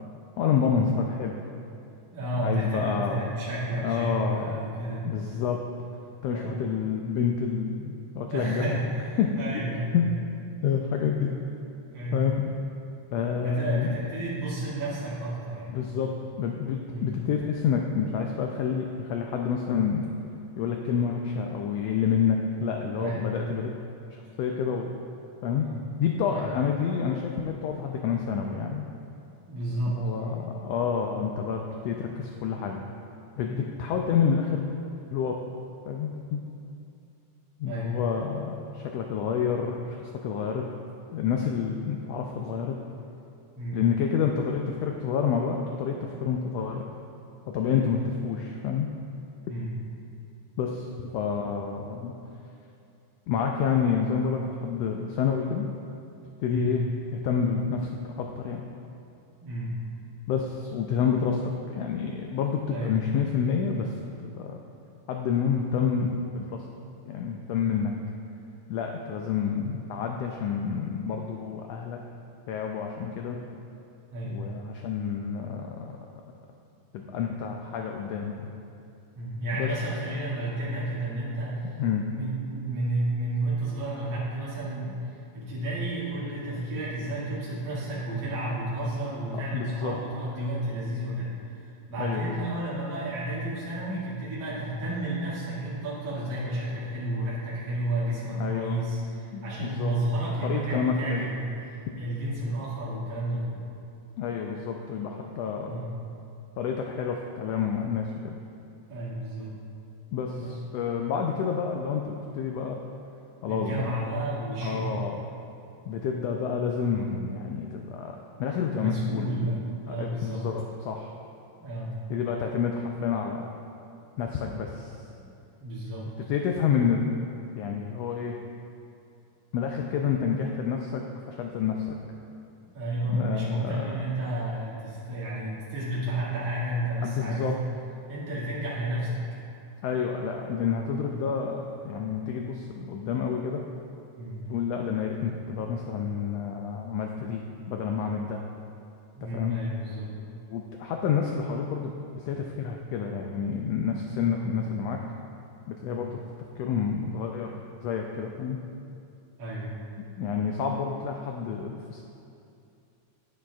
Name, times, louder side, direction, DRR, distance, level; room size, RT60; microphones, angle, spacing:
voice 1, 0.4-1.4 2.4-3.3 3.7-4.6 5.0-5.6 6.2-8.8 9.2-9.6 9.9-10.1 10.6-11.3 12.1-12.5 13.1-14.0 15.7-16.1 16.4-20.0 20.6-23.7 24.1-25.0 25.4-25.7 26.0-28.9 29.9-32.8 33.4-34.8 35.1-35.4 35.9-36.4 37.6-40.6 41.1-42.8 43.7-46.8 47.5-48.9 50.6-52.1 53.3-55.7 56.4-56.8 57.1-58.6 60.3-61.4 61.7-63.9 64.2-64.6 65.1-66.7 67.1-67.9 68.7-72.0 72.5-73.4 74.2-75.9 76.9-78.5 79.6-79.7 81.8-82.1 89.3-89.9 92.0-92.3 98.4-98.8 99.3-99.9 100.4-101.3 104.2-105.8 106.6-108.4 110.1-112.8 113.4-113.8 114.6-115.2 115.9-119.5 119.9-121.1 122.1-123.5 124.2-125.0 126.2-127.1 127.5-128.3 129.5-132.0 133.1-134.0 137.0-137.6 139.8-143.6 144.5-148.4 149.3-149.6 150.5-155.0 155.7-156.2 156.6-157.5 157.8-158.6 160.2-162.0, left 7 dB, 80° left, 2 dB, 1.5 m, -29 dB
voice 2, 2.1-5.0 6.3-6.6 8.3-10.0 11.9-12.2 13.3-15.7 16.9-17.1 23.0-23.3 25.6-25.7 26.3-26.5 29.5-30.4 33.5-33.7 37.6-37.9 43.5-43.8 47.6-47.9 49.5-49.9 56.5-56.6 59.4-59.8 62.7-62.9 67.5-67.7 74.1-74.3 79.1-91.3 91.9-103.6 105.6-105.9 108.9-109.5 110.3-110.5 113.4-115.0 118.8-119.5 119.8-120.4 121.6-121.9 125.1-125.3 125.6-126.0 132.7-137.6 138.1-139.2 140.7-140.9 144.2-144.4 149.1-150.1 154.2-154.4 155.8-156.0 159.4-159.7, right 1 dB, 75° right, -9 dB, 3.4 m, -31 dB
10.0 x 10.0 x 2.3 m, 2.6 s
omnidirectional pair, 3.4 m